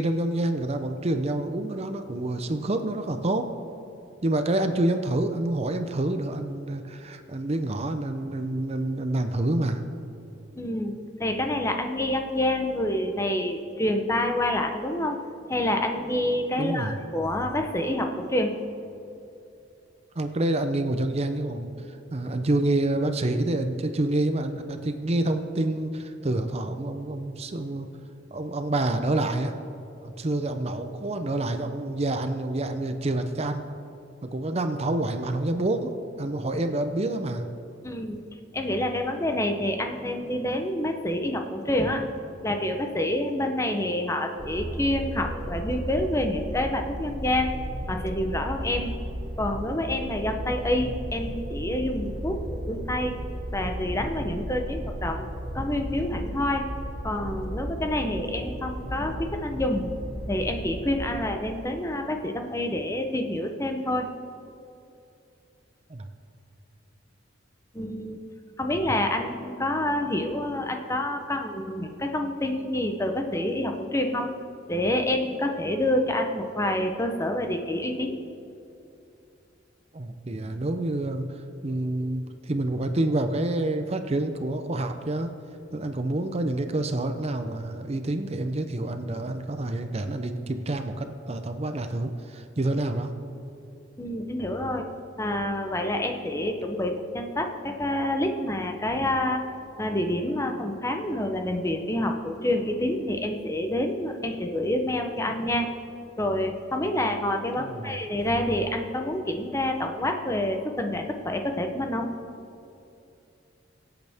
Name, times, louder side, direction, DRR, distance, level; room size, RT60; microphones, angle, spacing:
voice 1, 0.0-3.5 4.2-9.8 16.6-17.0 20.2-27.9 28.3-29.5 30.0-33.6 34.2-37.5 65.9-66.1 79.9-85.3 85.7-93.1 107.6-108.0, right 2 dB, 35° right, 7 dB, 0.6 m, -28 dB
voice 2, 10.5-15.2 15.5-18.5 37.8-38.2 38.5-42.0 42.4-47.5 47.9-49.0 49.4-53.2 53.5-55.3 55.5-56.7 57.0-59.9 60.2-64.1 67.7-68.2 68.6-74.3 74.7-78.1 94.0-94.9 95.2-99.4 99.8-105.7 106.2-112.1, left 1 dB, 15° left, 5 dB, 0.8 m, -27 dB
sound 1, 44.4-61.2, equal, 60° right, 1.5 m, -34 dB
23.5 x 8.1 x 3.5 m, 2.7 s
head